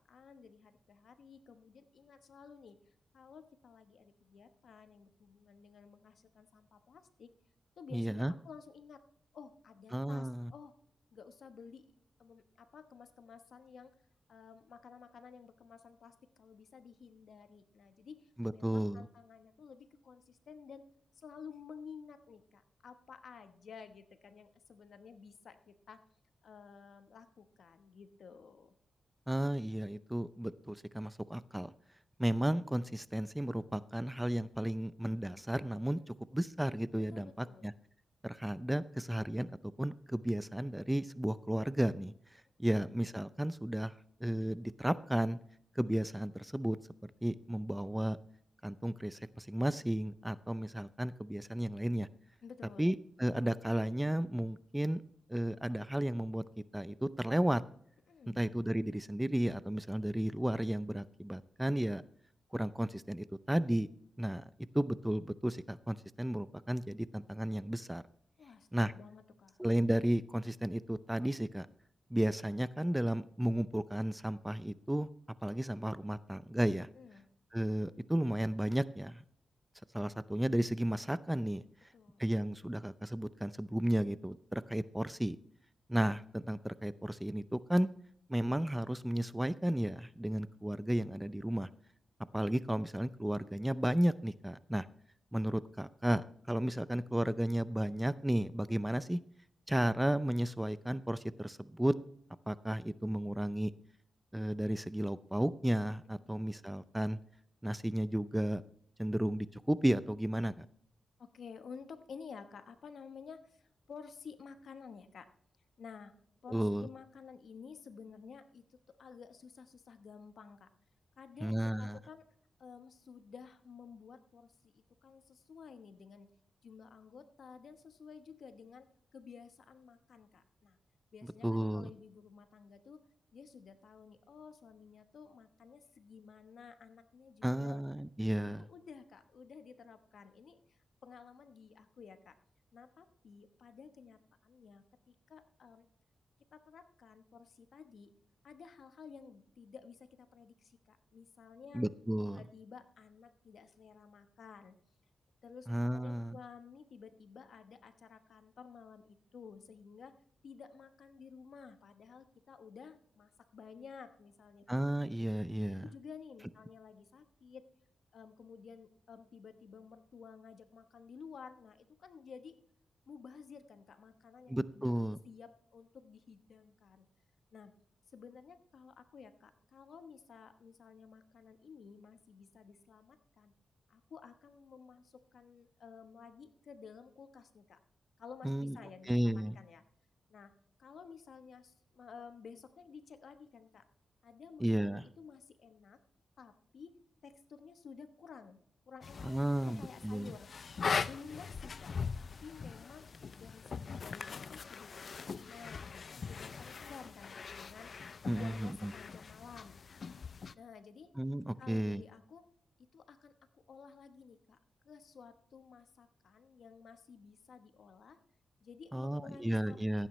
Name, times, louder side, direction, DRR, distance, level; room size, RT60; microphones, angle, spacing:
voice 1, 0.1-2.8 3.1-7.3 7.8-9.0 9.3-10.7 11.1-11.8 12.2-13.9 14.3-20.8 21.1-26.0 26.4-28.7 35.9-36.2 37.1-37.7 52.4-52.9 58.1-58.4 68.4-69.6 76.9-77.3 81.9-82.2 106.2-106.4 111.2-115.3 115.8-116.1 116.4-120.7 121.2-122.2 122.6-126.3 126.6-128.9 129.1-130.8 131.1-133.0 133.3-137.8 138.6-142.4 142.7-145.9 146.5-148.1 148.4-151.8 152.4-154.8 155.4-160.2 160.4-164.7 165.8-167.7 168.1-172.6 173.1-174.9 175.2-177.1 177.5-177.7 178.1-183.5 183.9-187.8 188.2-189.8 190.3-190.5 190.8-193.8 194.2-196.0 196.4-196.9 197.2-199.3 199.6-200.5 200.9-203.1 203.3-207.9 208.3-209.8 210.5-211.1 211.6-212.4 212.9-214.6 214.8-218.2 218.6-219.8, left 6 dB, 75° left, 9 dB, 1.1 m, -53 dB
voice 2, 7.9-8.3 9.9-10.5 18.4-19.0 29.3-31.7 32.2-36.0 36.3-37.7 38.2-39.5 39.8-42.1 42.6-43.9 44.2-45.4 45.8-46.8 47.2-48.2 48.6-52.1 52.8-55.0 55.3-56.4 56.7-57.6 58.4-62.0 62.5-63.9 64.2-64.4 64.7-68.0 68.7-68.9 69.6-71.7 72.1-75.1 75.4-76.9 77.5-79.2 79.9-81.6 82.2-85.4 85.9-87.9 88.3-91.7 92.3-94.9 95.3-96.2 96.5-99.2 99.7-102.0 102.5-103.7 104.3-107.2 107.6-108.6 109.0-110.7 116.5-116.9 121.4-122.0 131.4-131.9 137.4-138.7 151.7-152.4 155.7-156.4 164.7-165.8 174.5-175.2 188.4-188.8 189.1-189.6 194.6-195.0 199.2-200.3 208.3-208.9 211.2-212.0 218.9-220.1, right 1 dB, 10° right, 16 dB, 0.5 m, -33 dB
sound 1, 199.0-210.5, left 5 dB, 60° left, 0.4 m, -41 dB
15.5 x 9.1 x 3.1 m, 0.64 s
cardioid pair, 65°, 0 cm